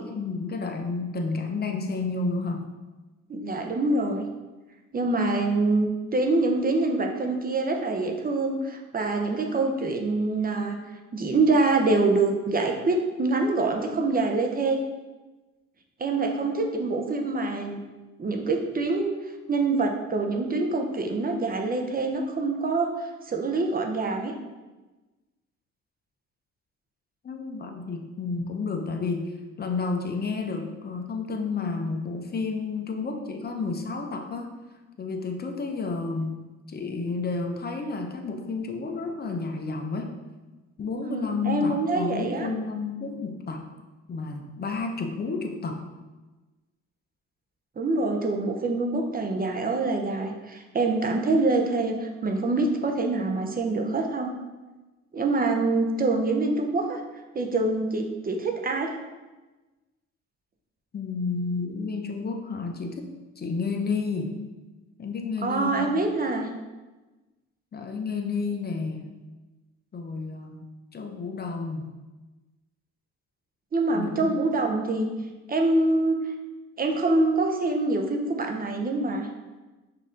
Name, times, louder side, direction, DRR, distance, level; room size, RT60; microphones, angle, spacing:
voice 1, 0.0-2.7 27.2-29.3 29.6-34.5 35.0-36.4 36.7-40.2 40.8-43.7 44.1-45.9 60.9-63.1 63.4-64.4 65.0-65.9 67.7-69.2 69.9-70.7 70.9-71.9 73.9-75.2, left 4 dB, 30° left, 4 dB, 0.6 m, -31 dB
voice 2, 3.3-4.3 4.9-10.8 11.1-14.8 16.0-17.8 18.2-19.1 19.5-24.4 41.0-42.5 47.8-54.3 55.1-57.0 57.3-58.9 65.4-66.5 73.7-75.1 75.5-76.3 76.8-79.3, right 3 dB, 30° right, 3 dB, 0.6 m, -25 dB
5.3 x 2.6 x 3.7 m, 1.2 s
cardioid pair, 90°, 30 cm